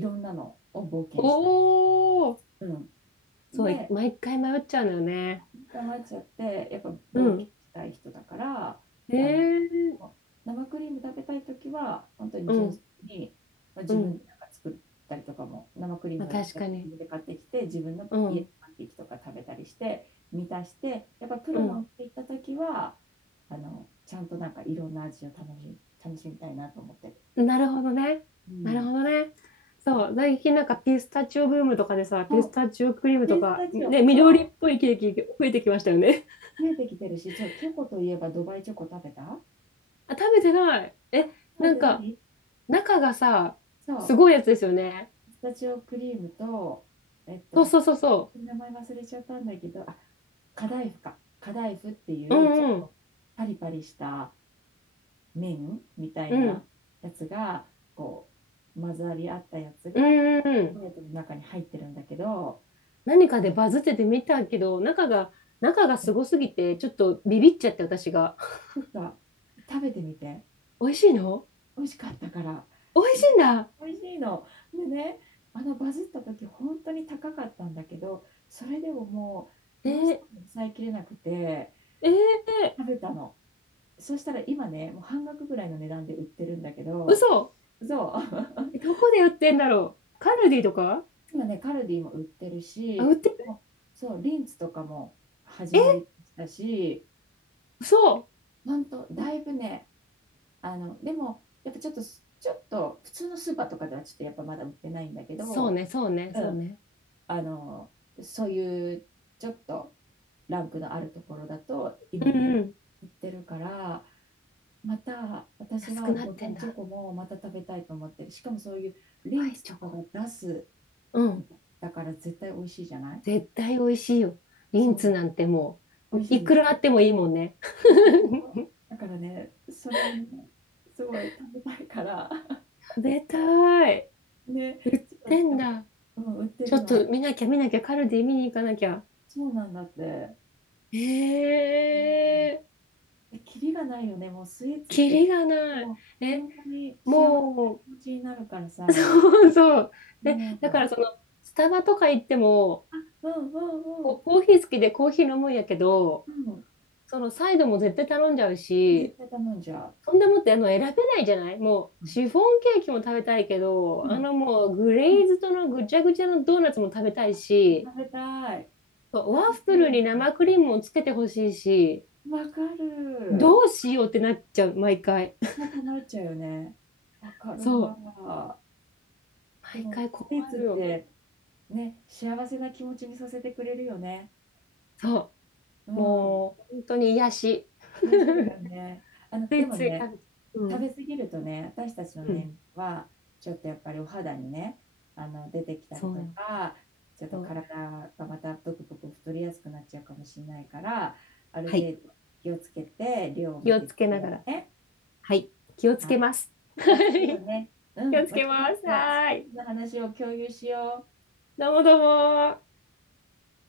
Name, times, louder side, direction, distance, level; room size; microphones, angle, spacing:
voice 1, 0.0-1.3 2.6-2.9 3.5-3.9 5.5-7.4 7.7-8.8 9.2-9.5 10.0-10.1 10.5-12.8 13.1-13.3 13.8-14.2 14.6-14.8 15.1-18.4 18.8-20.1 20.3-22.9 23.5-27.1 28.5-28.9 29.9-30.0 32.3-32.5 33.3-34.4 36.6-39.4 41.2-41.3 41.6-42.1 43.9-44.1 45.4-46.8 47.3-47.7 48.3-49.9 50.6-51.1 51.4-52.5 52.8-52.9 53.4-54.3 55.3-56.6 57.0-57.7 58.0-58.3 58.7-60.2 60.7-62.6 68.8-69.1 69.7-70.4 71.8-72.6 73.1-73.2 73.8-79.5 79.8-81.7 82.8-83.3 84.0-87.2 87.8-89.0 91.3-93.1 93.4-93.5 94.0-95.1 95.5-96.0 96.4-97.0 98.6-99.8 100.6-101.4 101.6-102.2 102.4-105.7 106.3-106.6 107.3-107.9 108.2-109.0 109.4-109.9 110.5-112.5 113.2-114.1 114.8-115.4 115.7-118.9 119.2-120.6 121.3-121.4 121.8-123.2 124.9-125.1 126.1-126.8 128.0-128.5 128.9-130.5 131.0-132.6 134.5-134.9 135.2-135.6 136.2-137.0 139.4-140.3 141.9-142.5 143.3-145.2 145.7-145.9 146.3-147.4 147.9-149.2 150.2-150.8 152.9-154.2 156.3-156.6 158.9-159.9 162.0-162.2 164.0-164.2 165.1-165.2 167.8-168.7 169.3-170.3 172.2-173.5 175.6-176.7 177.2-178.6 179.7-180.0 180.3-181.0 181.7-184.3 185.9-186.4 188.0-189.0 189.3-190.0 190.7-193.0 193.4-194.7 195.2-196.8 197.2-202.0 202.4-203.7 204.1-204.7 206.0-206.1 206.9-207.7 208.0-211.0, right 2 dB, 20° right, 1.3 m, -34 dB
voice 2, 1.2-2.3 3.6-5.4 7.1-7.4 9.1-10.0 12.5-12.7 13.9-14.1 16.3-16.9 18.1-18.4 21.5-21.8 27.4-28.2 28.6-29.3 29.9-36.2 40.2-41.2 41.6-42.0 42.7-43.5 44.1-45.0 47.6-48.3 52.3-52.8 56.3-56.6 59.9-60.8 63.1-65.3 65.6-68.6 70.8-71.4 73.0-73.6 79.8-80.2 82.0-82.7 87.1-87.4 88.8-89.9 90.2-91.0 93.0-93.1 95.7-96.0 97.8-98.2 105.6-106.7 112.3-112.7 116.0-116.5 121.1-121.4 123.3-124.3 124.7-125.7 126.5-128.6 129.9-130.1 133.0-134.0 135.3-135.8 136.9-139.0 140.9-142.6 144.9-145.9 146.2-146.4 147.1-147.7 148.9-149.9 150.2-150.3 150.7-151.1 151.6-152.8 154.0-156.2 157.1-159.1 160.1-167.9 169.1-172.0 173.3-175.6 177.7-177.9 179.6-180.1 180.6-180.8 185.0-185.2 186.0-187.6 187.9-188.5 189.5-190.1 190.5-190.8 192.3-192.4 196.0-196.3 197.3-197.5 201.7-201.8 203.7-204.4 205.2-205.4 205.8-206.4 206.8-207.4 208.1-209.4 211.6-212.5, left 3 dB, 45° left, 0.5 m, -21 dB
6.0 x 2.5 x 2.7 m
head